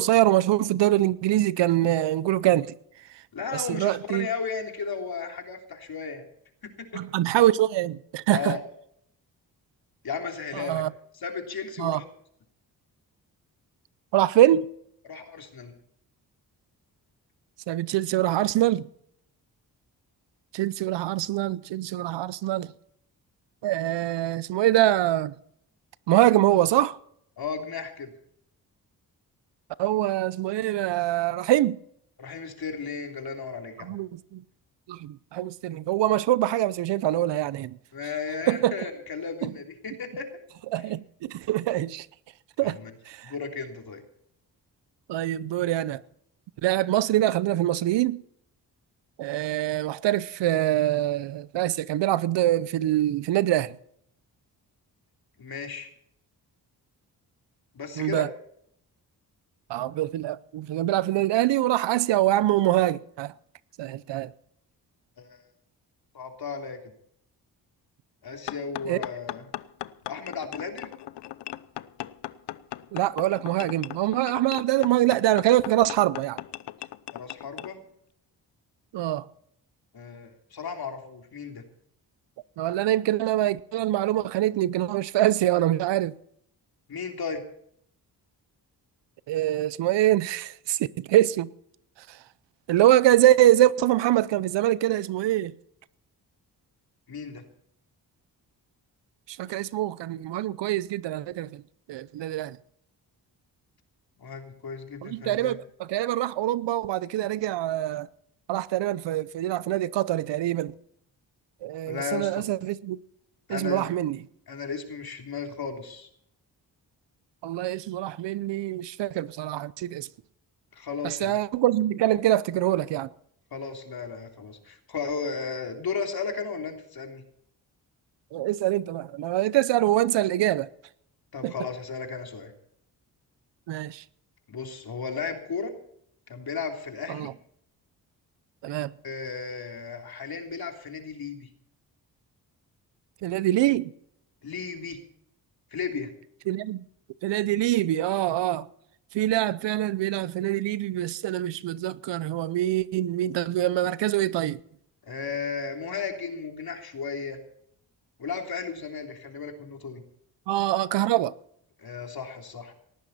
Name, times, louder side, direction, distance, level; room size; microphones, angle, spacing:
voice 1, 0.0-2.8 3.5-4.3 6.9-8.6 10.5-10.9 11.8-12.0 14.1-14.7 17.7-18.9 20.5-22.7 23.6-25.3 26.1-27.0 29.8-31.8 33.8-34.4 34.9-37.8 38.5-38.8 39.4-39.5 40.7-42.1 42.6-42.8 43.1-43.3 45.1-46.0 46.6-48.2 49.2-53.8 58.0-58.3 59.7-63.3 63.8-64.3 68.9-69.0 72.9-76.4 78.9-79.3 82.6-86.1 89.3-91.5 92.1-92.2 92.7-95.5 99.3-101.6 101.9-102.6 105.0-108.1 108.5-110.7 111.6-113.0 113.5-114.2 117.4-120.1 121.0-123.1 128.3-130.7 131.4-131.5 133.7-134.0 137.1-137.3 138.6-138.9 143.2-143.9 146.5-146.8 147.2-148.7 149.1-154.6 160.5-161.3, right 14 dB, 85° right, 0.7 m, -24 dB
voice 2, 3.3-6.3 6.6-7.0 8.3-8.6 10.0-10.8 11.2-12.0 15.1-15.7 27.4-28.1 32.2-34.0 37.9-40.3 40.8-40.9 42.6-42.9 43.2-44.0 55.4-55.9 57.7-58.2 65.2-65.5 66.1-66.8 68.2-69.4 70.1-70.9 77.1-77.8 79.9-81.6 86.9-87.4 97.1-97.4 104.2-105.6 111.9-112.4 113.5-113.9 114.5-116.1 120.7-121.3 123.5-127.2 131.3-132.5 134.5-135.7 136.3-137.3 139.0-141.5 144.4-145.0 145.7-146.1 155.0-157.4 158.2-160.0 161.8-162.7, left 5 dB, 60° left, 3.4 m, -34 dB
sound 1, 68.5-77.7, left 13 dB, 75° left, 0.7 m, -38 dB
19.0 x 14.5 x 4.3 m
cardioid pair, 60°, 42 cm